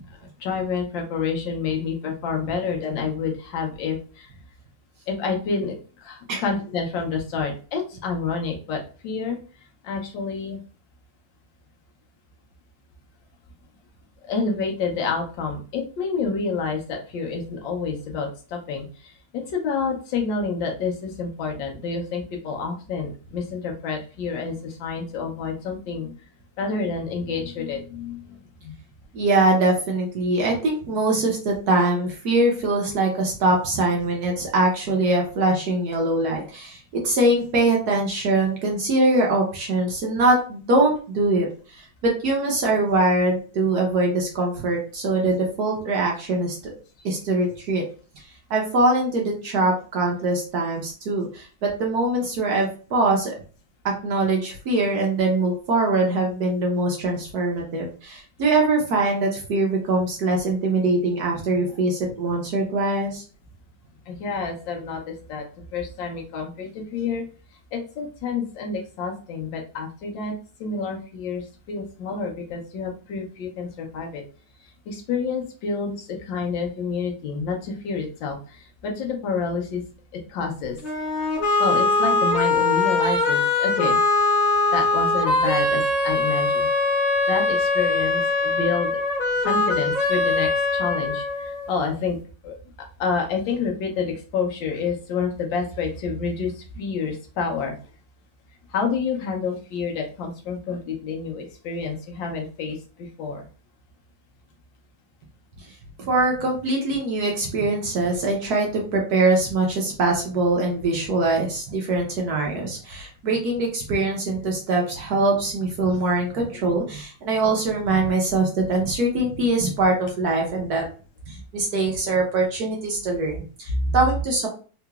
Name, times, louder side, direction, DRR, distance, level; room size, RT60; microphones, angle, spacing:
voice 1, 0.4-4.3 5.1-9.4 9.8-10.6 14.2-26.1 26.6-28.7 62.0-62.1 64.1-65.4 65.7-67.2 67.7-70.3 70.6-74.2 74.9-79.8 80.3-80.8 81.6-84.0 84.7-86.7 87.3-89.0 89.4-92.2 92.4-92.5 93.0-97.8 98.7-103.5 123.7-124.0, left 5 dB, 75° left, 2 dB, 1.4 m, -28 dB
voice 2, 29.1-46.6 47.0-47.8 48.5-53.3 53.8-63.2 106.0-120.8 121.3-124.5, right 2 dB, 65° right, 0 dB, 1.1 m, -23 dB
sound 1, 80.8-91.8, left 3 dB, 40° left, 1.2 m, -22 dB
3.7 x 2.9 x 2.3 m, 0.38 s
omnidirectional pair, 2.1 m